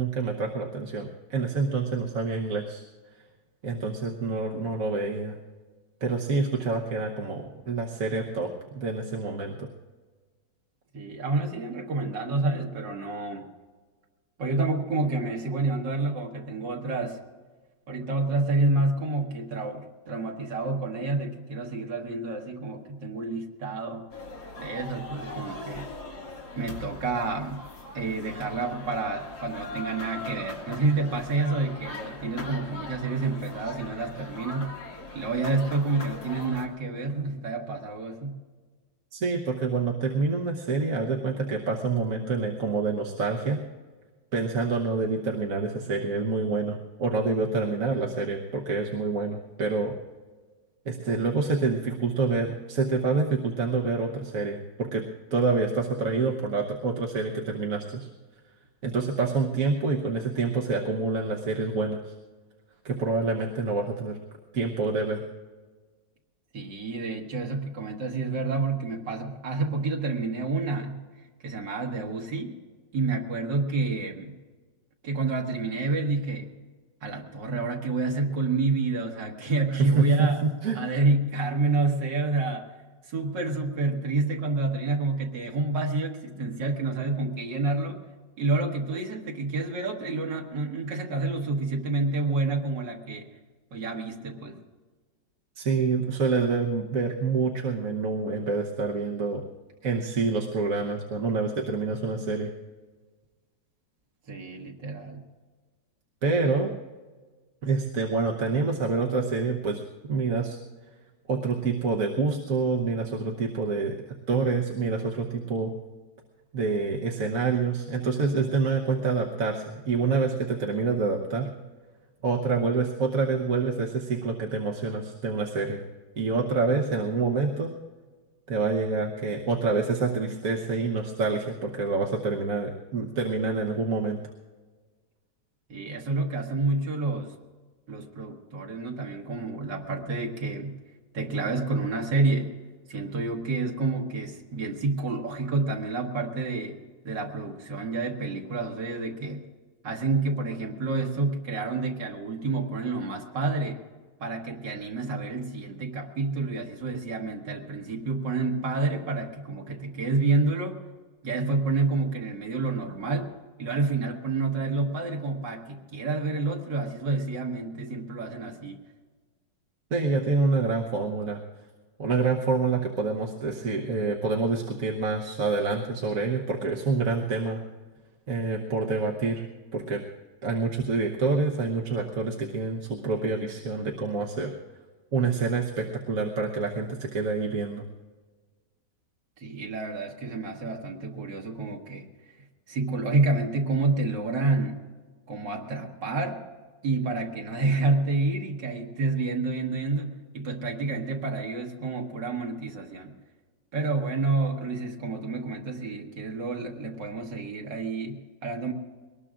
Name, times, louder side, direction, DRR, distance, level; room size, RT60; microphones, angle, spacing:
voice 1, 0.0-2.8 3.6-5.4 6.0-9.7 39.1-43.6 44.3-49.9 50.9-55.0 55.3-58.1 58.8-62.1 62.8-64.2 64.5-65.2 79.8-80.3 80.6-80.8 95.6-99.4 99.8-102.5 106.2-106.7 107.6-109.8 110.1-110.6 111.3-115.7 116.5-121.5 122.2-125.8 126.2-127.7 128.5-134.2 169.9-171.4 172.0-177.6 178.3-179.4 179.7-180.0 180.4-184.5 185.1-187.8, right 4 dB, 55° right, -1 dB, 1.4 m, -27 dB
voice 2, 10.9-13.5 14.4-17.2 17.9-24.1 24.6-25.9 26.6-27.6 27.9-34.7 35.1-38.4 66.5-71.0 71.4-72.6 72.9-74.3 75.0-76.5 77.0-80.4 80.7-82.7 83.1-88.0 88.4-93.3 93.7-94.6 104.3-105.2 135.7-137.3 137.9-140.8 141.1-142.6 142.9-146.8 147.0-149.4 149.8-153.8 154.2-160.8 161.2-163.3 163.6-168.8 189.4-192.1 192.7-194.8 195.3-196.4 196.8-203.1 203.7-208.7, right 3 dB, 80° right, 1 dB, 2.2 m, -28 dB
sound 1, 24.1-36.7, left 2 dB, 65° left, 2.6 m, -40 dB
22.5 x 19.5 x 2.5 m, 1.4 s
omnidirectional pair, 1.9 m